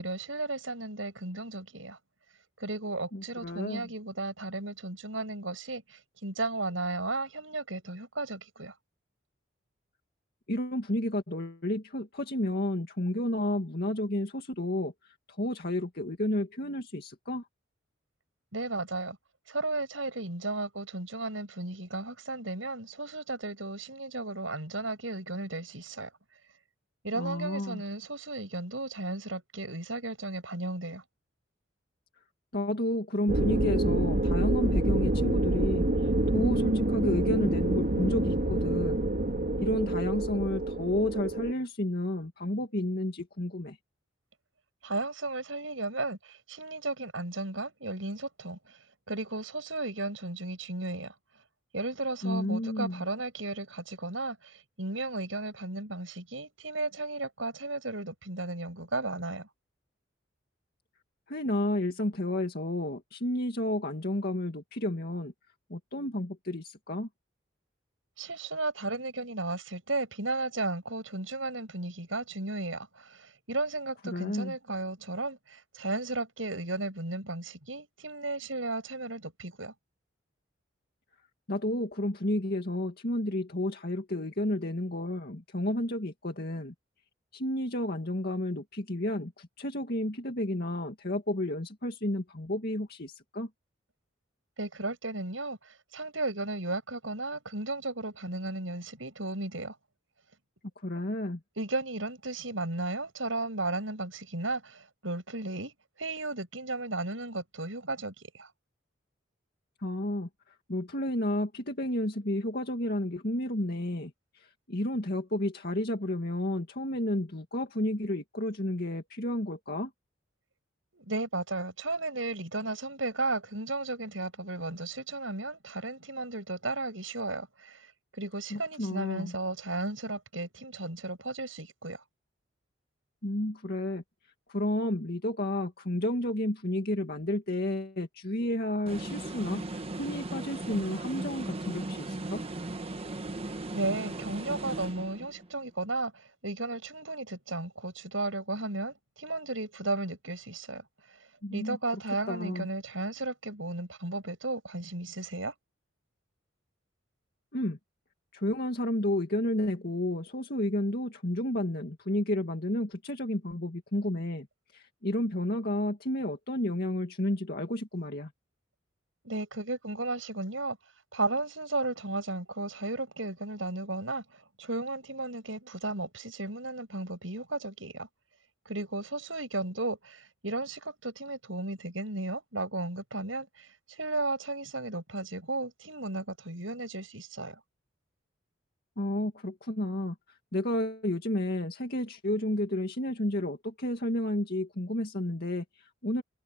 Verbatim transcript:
오히려 신뢰를 쌓는 데 긍정적이에요. 그리고 음, 억지로 그래. 동의하기보다 다름을 존중하는 것이 긴장 완화와 협력에 더 효과적이고요. 이런 분위기가 널리 펴 퍼지면 종교나 문화적인 소수도 더 자유롭게 의견을 표현할 수 있을까? 네, 맞아요. 서로의 차이를 인정하고 존중하는 분위기가 확산되면 소수자들도 심리적으로 안전하게 의견을 낼 수 있어요. 이런 아, 환경에서는 소수 의견도 자연스럽게 의사결정에 반영돼요. 나도 그런 분위기에서 다양한 배경의 친구들이 더 솔직하게 의견을 내는 걸 본 적이 있거든. 이런 다양성을 더 잘 살릴 수 있는 방법이 있는지 궁금해. 다양성을 살리려면 심리적인 안정감, 열린 소통, 그리고 소수 의견 존중이 중요해요. 예를 들어서 모두가 음. 발언할 기회를 가지거나 익명 의견을 받는 방식이 팀의 창의력과 참여도를 높인다는 연구가 많아요. 회의나 일상 대화에서 심리적 안정감을 높이려면 어떤 방법들이 있을까? 실수나 다른 의견이 나왔을 때 비난하지 않고 존중하는 분위기가 중요해요. 이런 생각도 그래. 괜찮을까요?처럼 자연스럽게 의견을 묻는 방식이 팀 내 신뢰와 참여를 높이고요. 나도 그런 분위기에서 팀원들이 더 자유롭게 의견을 내는 걸 경험한 적이 있거든. 심리적 안정감을 높이기 위한 구체적인 피드백이나 대화법을 연습할 수 있는 방법이 혹시 있을까? 네, 그럴 때는요, 상대 의견을 요약하거나 긍정적으로 반응하는 연습이 도움이 돼요. 아, 그래. 의견이 이런 뜻이 맞나요?처럼 말하는 방식이나 롤플레이, 회의 후 느낀 점을 나누는 것도 효과적이에요. 아, 롤플레이나 피드백 연습이 효과적이라는 게 흥미롭네. 이런 대화법이 자리 잡으려면 처음에는 누가 분위기를 이끌어주는 게 필요한 걸까? 네, 맞아요. 처음에는 리더나 선배가 긍정적인 대화법을 먼저 실천하면 다른 팀원들도 따라하기 쉬워요. 그리고 시간이 그렇구나. 지나면서 자연스럽게 팀 전체로 퍼질 수 있고요. 음, 그래. 그럼 리더가 긍정적인 분위기를 만들 때 주의해야 할 실수나 흔히 빠질 수 있는 함정 같은 게 혹시 있을까? 네, 격려가 너무 형식적이거나 의견을 충분히 듣지 않고 주도하려고 하면 팀원들이 부담을 느낄 수 있어요. 음, 리더가 그렇겠다. 다양한 의견을 자연스럽게 모으는 방법에도 관심 있으세요? 음, 조용한 사람도 의견을 내고 소수 의견도 존중받는 분위기를 만드는 구체적인 방법이 궁금해. 이런 변화가 팀에 어떤 영향을 주는지도 알고 싶고 말이야. 네, 그게 궁금하시군요. 발언 순서를 정하지 않고 자유롭게 의견을 나누거나 조용한 팀원에게 부담 없이 질문하는 방법이 효과적이에요. 그리고 소수 의견도 이런 시각도 팀에 도움이 되겠네요. 라고 언급하면 신뢰와 창의성이 높아지고 팀 문화가 더 유연해질 수 있어요. 어, 그렇구나. 내가 요즘에 세계 주요 종교들은 신의 존재를 어떻게 설명하는지 궁금했었는데 오늘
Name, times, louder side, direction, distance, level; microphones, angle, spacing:
voice 1, 0.0-2.0 2.6-8.7 18.5-19.2 19.5-26.1 27.0-31.0 44.8-51.2 51.7-59.5 68.2-79.7 94.6-99.8 101.6-108.5 120.9-132.0 143.7-151.2 151.5-155.5 169.2-170.8 171.1-178.1 178.7-187.6, right 2 dB, 90° right, 7.4 m, -34 dB
voice 2, 3.1-3.9 10.5-17.5 27.2-27.8 32.5-39.0 39.6-43.8 52.2-53.0 61.3-65.3 65.7-67.1 74.0-74.5 81.5-86.7 87.3-93.5 100.8-101.4 109.8-119.9 128.5-129.3 133.2-134.0 134.5-142.4 151.4-151.8 152.3-152.7 157.5-157.8 158.3-164.5 164.7-168.3 189.0-196.2, left 1 dB, 55° left, 2.1 m, -31 dB
sound 1, 33.3-41.5, right 1 dB, 50° right, 2.2 m, -27 dB
sound 2, 138.9-145.5, right 2 dB, 30° right, 1.1 m, -37 dB
head